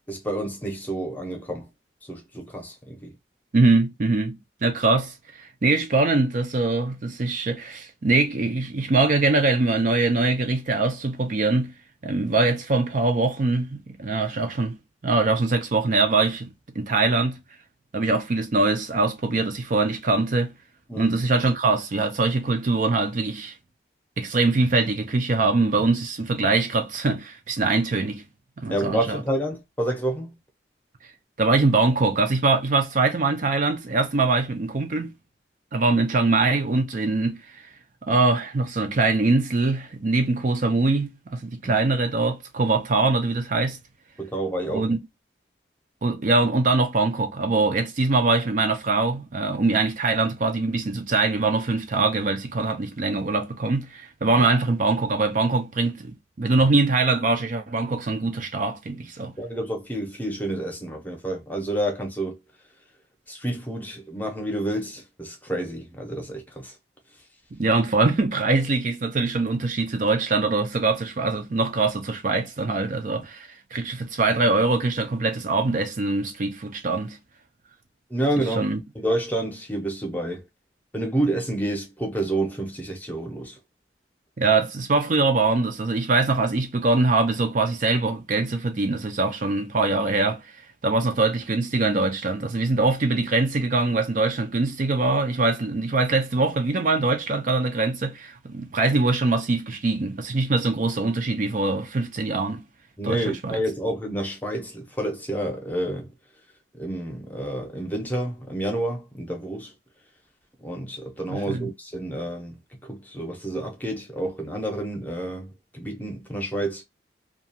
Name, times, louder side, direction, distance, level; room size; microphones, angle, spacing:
voice 1, 0.1-1.7 2.1-3.2 20.9-21.1 28.7-30.4 41.6-41.8 44.2-44.9 54.3-54.4 59.4-62.4 63.3-66.7 78.1-78.7 78.9-80.4 80.9-83.6 103.0-106.1 106.8-109.7 110.6-112.6 112.8-116.8, right 1 dB, 10° left, 0.7 m, -29 dB
voice 2, 3.5-11.7 12.0-14.8 15.0-16.5 16.8-17.4 17.9-20.5 21.0-23.5 24.2-28.2 28.6-29.2 31.4-35.1 35.7-37.6 38.0-43.8 44.7-45.0 46.0-59.3 67.5-77.2 78.4-78.8 84.4-90.5 90.8-102.6 103.0-103.6 111.3-111.7, right 3 dB, 45° right, 0.5 m, -23 dB
2.4 x 2.3 x 2.7 m
head